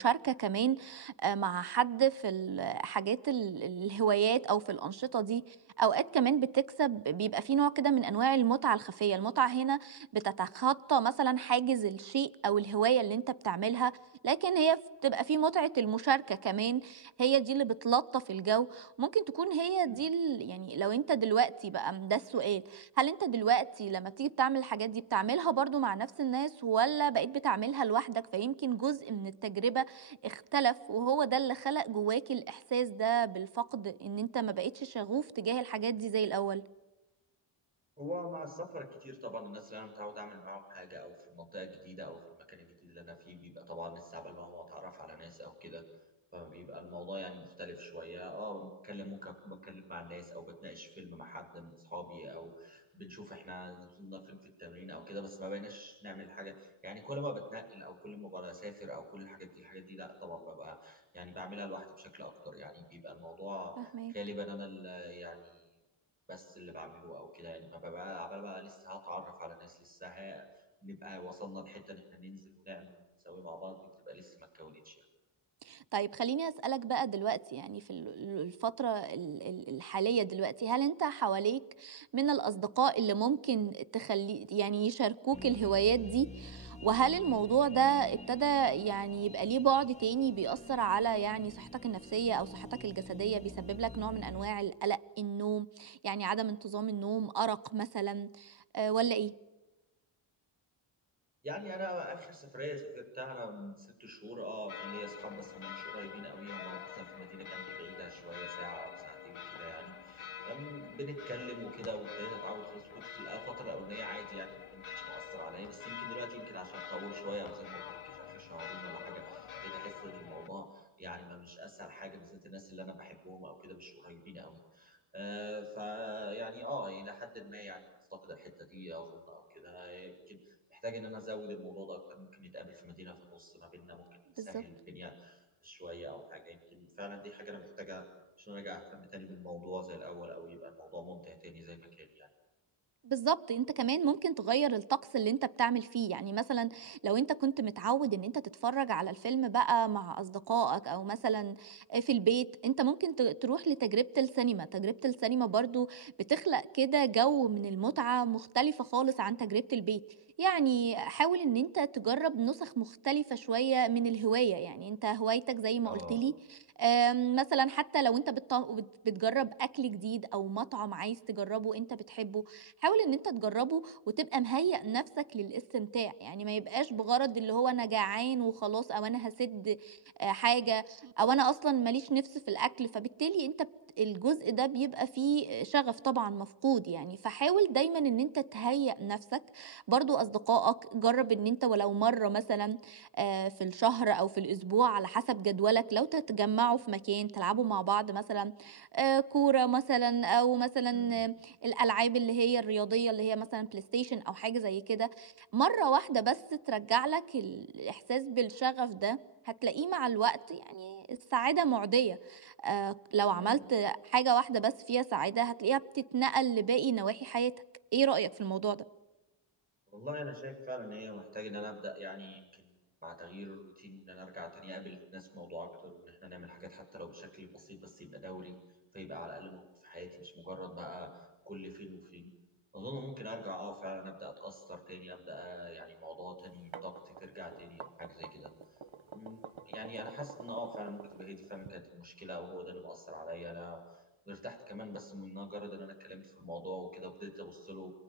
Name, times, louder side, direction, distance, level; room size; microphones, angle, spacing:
voice 1, 0.0-5.4 5.8-13.9 14.2-36.6 63.8-64.1 75.7-99.3 134.4-134.6 143.0-148.3 148.6-160.0 160.4-166.3 166.8-183.5 184.0-209.2 209.5-217.5 217.9-218.8, right 8 dB, 50° right, 0.9 m, -30 dB
voice 2, 38.0-45.9 46.3-65.7 66.3-75.0 101.4-138.1 138.4-142.3 165.8-166.2 200.9-201.2 213.3-213.7 219.9-228.6 228.9-232.3 232.7-238.5 239.1-247.9, equal, 15° right, 7.8 m, -45 dB
sound 1, 85.3-94.5, left 2 dB, 15° left, 2.0 m, -48 dB
sound 2, 104.7-120.5, left 9 dB, 75° left, 1.3 m, -46 dB
sound 3, 236.5-241.7, right 7 dB, 65° right, 1.6 m, -48 dB
27.5 x 24.0 x 7.7 m
wide cardioid pair, 90°, 50 cm